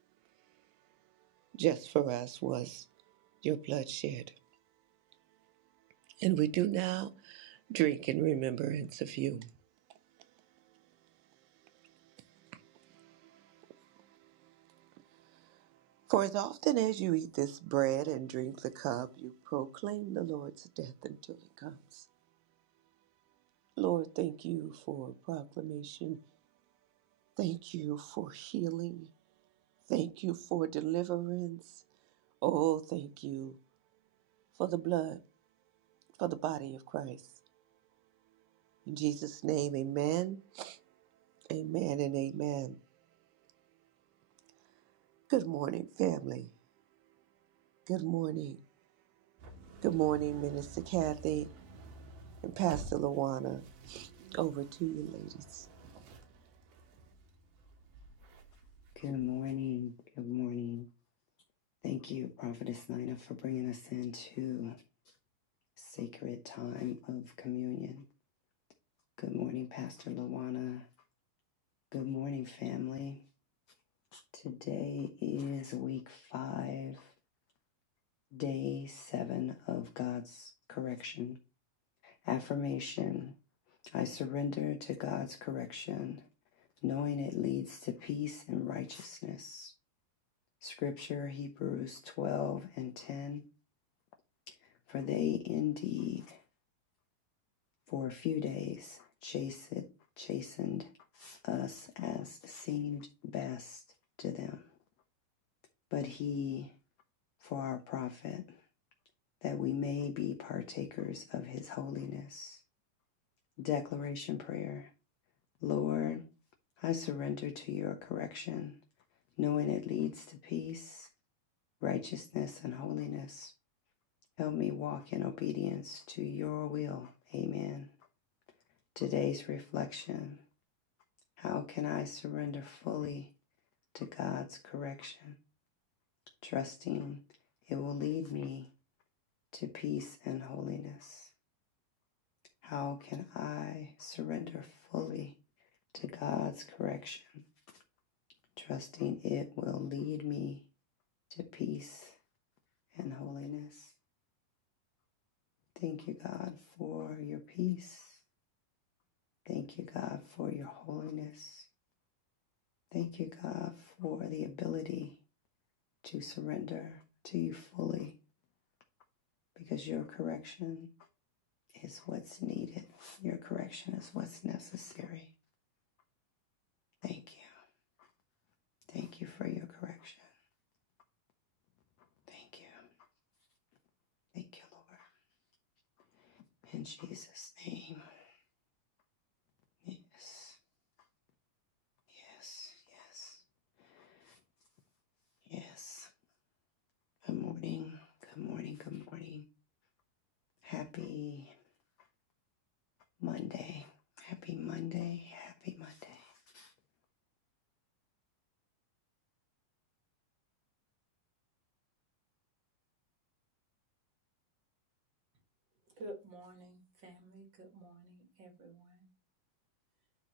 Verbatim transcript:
just for us was your blood shed. And we do now drink in remembrance of you. For as often as you eat this bread and drink the cup, you proclaim the Lord's death until he comes. Lord, thank you for proclamation. Thank you for healing. Thank you for deliverance. Oh, thank you for the blood, for the body of Christ. In Jesus' name, amen, amen, and amen. Good morning, family. Good morning. Good morning, Minister Kathy and Pastor Lawana. Over to you, ladies. Good morning. Good morning. Thank you, Prophetess Nina, for bringing us into sacred time of communion. Good morning, Pastor Lawana. Good morning, family. Today is week five, day seven of God's correction. Affirmation: I surrender to God's correction, knowing it leads to peace and righteousness. Scripture, Hebrews twelve and ten. For they indeed, for a few days, chastened, chastened us as seemed best to them. But he, for our profit, that we may be partakers of his holiness. Declaration prayer. Lord, I surrender to your correction, knowing it leads to peace, righteousness, and holiness. Help me walk in obedience to your will. Amen. Today's reflection. How can I surrender fully to God's correction, trusting it will lead me to peace and holiness? How can I surrender fully to God's correction, trusting it will lead me to peace and holiness? Thank you, God, for your peace. Thank you, God, for your holiness. Thank you, God, for the ability to surrender to you fully, because your correction is what's needed. Your correction is what's necessary. Thank you. Thank you for your correction. Thank you. Thank you, Lord. In Jesus' name. Yes. Yes. Yes. Yes. Good morning. Good morning. Good morning. Happy Monday. Happy Monday. Happy Monday. Good morning, family. Good morning, everyone.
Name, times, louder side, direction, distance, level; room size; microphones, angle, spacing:
voice 1, 1.5-2.9 3.4-4.2 6.2-9.5 13.0-13.1 16.1-21.2 21.6-22.0 23.8-26.2 27.4-29.1 29.9-31.6 32.4-33.5 34.6-35.2 36.2-37.2 38.9-40.8 41.5-42.8 45.3-46.5 47.9-48.6 49.8-51.5 52.4-53.6 53.9-55.7, right 14 dB, 90° right, 2.3 m, -33 dB
sound 1, 49.4-59.6, right 2 dB, 75° right, 2.7 m, -52 dB
voice 2, 59.0-60.9 61.8-64.8 65.8-68.0 69.2-70.9 71.9-73.2 74.1-77.1 78.3-81.4 82.0-83.3 83.8-86.3 86.8-89.7 90.6-93.4 94.5-96.4 97.9-99.9 100.2-103.8 104.2-104.7 105.9-106.7 107.4-108.6 109.4-112.6 113.6-114.9 115.6-116.3 116.8-118.8 119.4-121.1 121.8-123.5 124.4-127.9 129.0-130.4 131.4-133.3 133.9-135.3 136.4-137.2 137.6-138.7 139.5-141.3 142.6-145.3 145.9-147.4 147.7-147.8 148.6-150.6 151.3-152.2 152.9-153.9 155.8-158.2 159.4-161.7 162.9-165.2 166.0-168.1 169.6-170.9 171.7-175.3 177.0-177.7 178.9-180.3 182.3-182.9 184.3-185.1 186.2-188.4 189.8-190.6 192.1-193.4 193.8-194.4 195.5-196.1 197.2-199.4 200.6-201.6 203.2-206.7, left 9 dB, 90° left, 1.5 m, -38 dB
voice 3, 216.0-219.1, right 1 dB, 40° right, 1.9 m, -50 dB
11.5 x 4.1 x 2.9 m
omnidirectional pair, 3.9 m